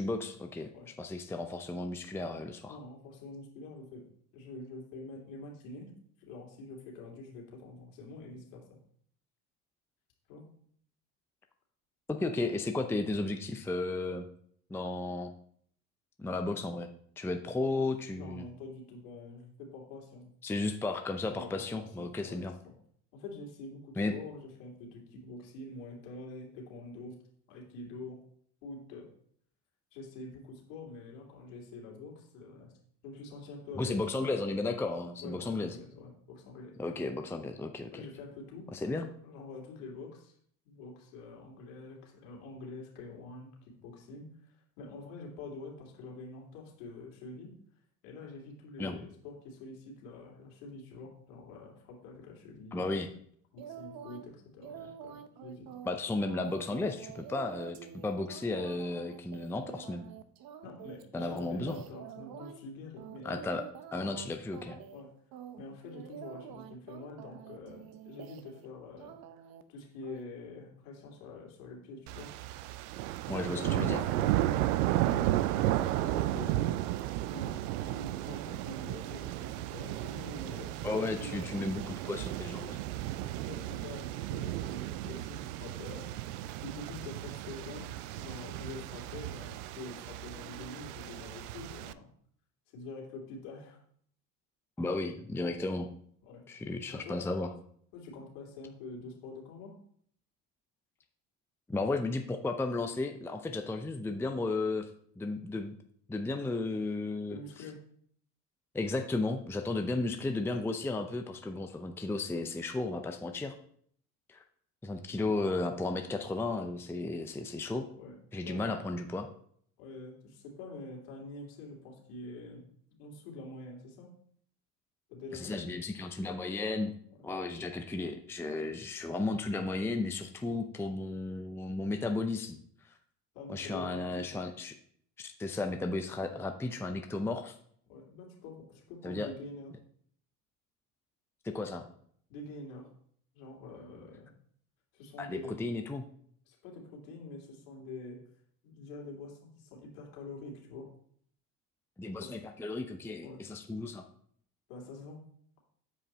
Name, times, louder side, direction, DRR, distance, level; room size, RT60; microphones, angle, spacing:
voice 1, 0.0-0.7 1.0-2.8 12.1-14.3 14.7-15.3 16.2-16.9 17.2-18.4 20.4-22.5 24.0-24.2 33.7-35.8 36.8-37.9 38.7-39.1 48.8-49.0 52.7-53.1 55.8-60.1 61.1-61.8 63.2-63.6 63.9-64.8 73.3-74.0 80.8-82.8 94.8-95.9 96.5-97.5 101.7-104.9 105.2-105.7 106.1-107.4 108.7-113.6 114.3-114.4 114.8-117.9 118.3-119.3 125.3-126.9 127.2-132.6 133.5-134.7 135.2-137.5 139.0-139.3 141.4-141.9 145.2-146.1 152.0-154.0, left 2 dB, 5° left, 6 dB, 0.6 m, -34 dB
voice 2, 2.7-4.0 4.3-5.9 6.2-8.6 10.3-10.5 18.1-20.3 21.3-22.4 23.1-27.2 27.5-28.2 28.6-29.1 29.9-32.7 33.0-34.2 35.2-36.8 37.9-38.7 39.2-40.3 40.6-47.5 48.0-52.9 53.5-55.7 60.6-63.3 63.9-64.2 64.9-65.1 65.6-69.2 69.7-72.3 73.4-74.6 75.1-76.7 77.3-81.5 82.9-86.3 86.6-92.1 92.7-93.8 96.2-96.4 96.9-97.2 97.9-99.7 107.3-107.8 110.5-110.6 117.9-118.8 119.8-122.6 123.0-124.1 125.1-125.8 133.3-134.2 136.3-136.4 137.9-139.7 142.3-142.9 143.3-144.3 144.9-145.6 146.5-148.2 148.6-150.9 152.2-152.3 153.2-153.4 153.8-153.9 154.7-155.2, left 3 dB, 65° left, -1 dB, 2.8 m, -46 dB
sound 1, 53.6-54.3 54.6-62.6 63.0-64.3 64.5-65.0 65.3-68.7 69.0-69.6 70.0-70.2, right 9 dB, 50° right, 0.9 m, -47 dB
sound 2, 72.1-91.9, right 14 dB, 75° right, 0.6 m, -34 dB
7.7 x 4.9 x 4.3 m, 0.62 s
hypercardioid pair, 70°, 46 cm